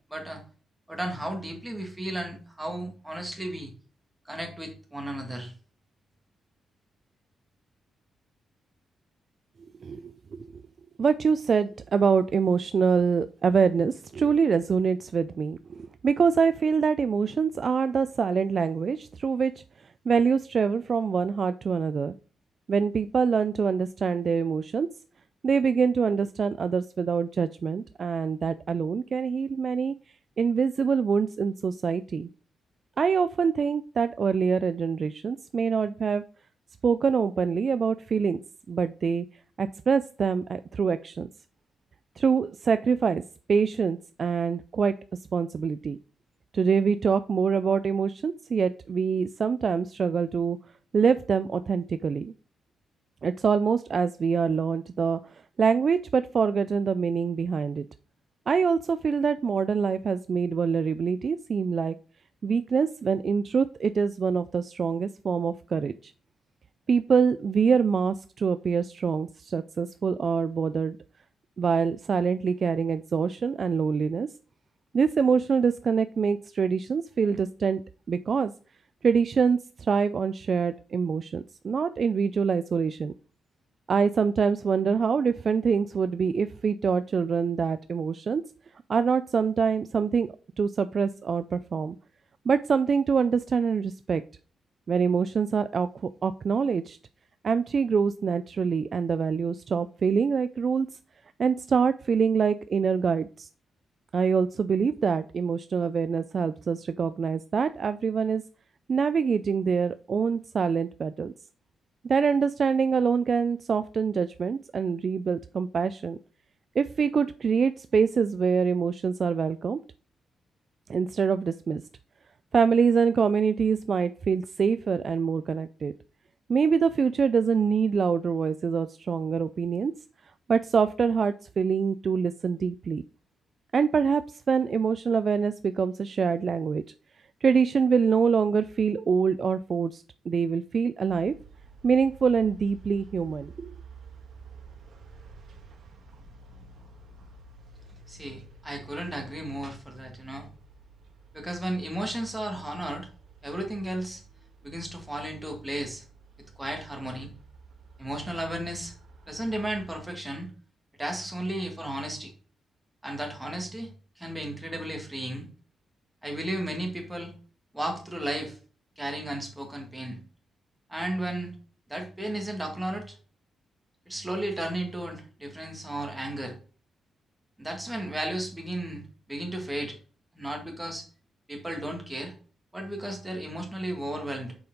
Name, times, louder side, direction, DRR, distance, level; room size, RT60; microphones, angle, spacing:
voice 1, 0.1-0.4 0.9-3.7 4.3-5.5 148.1-150.5 151.3-153.1 153.4-154.2 154.6-156.0 156.6-157.3 158.0-158.9 159.3-160.5 161.0-162.3 163.0-165.5 166.2-167.3 167.7-168.6 169.0-170.2 170.9-171.5 171.9-173.2 174.1-176.6 177.6-180.0 180.3-181.1 181.5-182.3 182.7-184.6, right 1 dB, 5° right, 1 dB, 2.0 m, -34 dB
voice 2, 9.8-10.6 11.0-19.5 20.1-22.1 22.7-24.9 25.4-30.0 30.4-32.3 33.0-36.2 36.8-38.4 38.7-39.3 39.6-41.3 42.2-43.2 43.5-44.9 45.3-46.0 46.5-50.6 50.9-52.3 53.2-55.2 55.6-57.9 58.5-62.0 62.4-66.1 66.9-71.0 71.6-74.3 74.9-77.8 78.1-78.5 79.0-83.1 83.9-88.4 88.9-92.0 92.5-94.2 94.9-97.0 97.4-100.9 101.4-103.5 104.1-108.4 108.9-111.3 112.0-116.2 116.8-119.8 120.9-121.8 122.5-125.9 126.5-129.9 130.5-133.0 133.7-136.8 137.4-141.3 141.8-143.7, right 6 dB, 40° right, 12 dB, 0.3 m, -25 dB
sound 1, 141.0-160.0, right 4 dB, 55° right, 1.4 m, -51 dB
6.9 x 5.2 x 3.9 m, 0.39 s
wide cardioid pair, 160°, 0 cm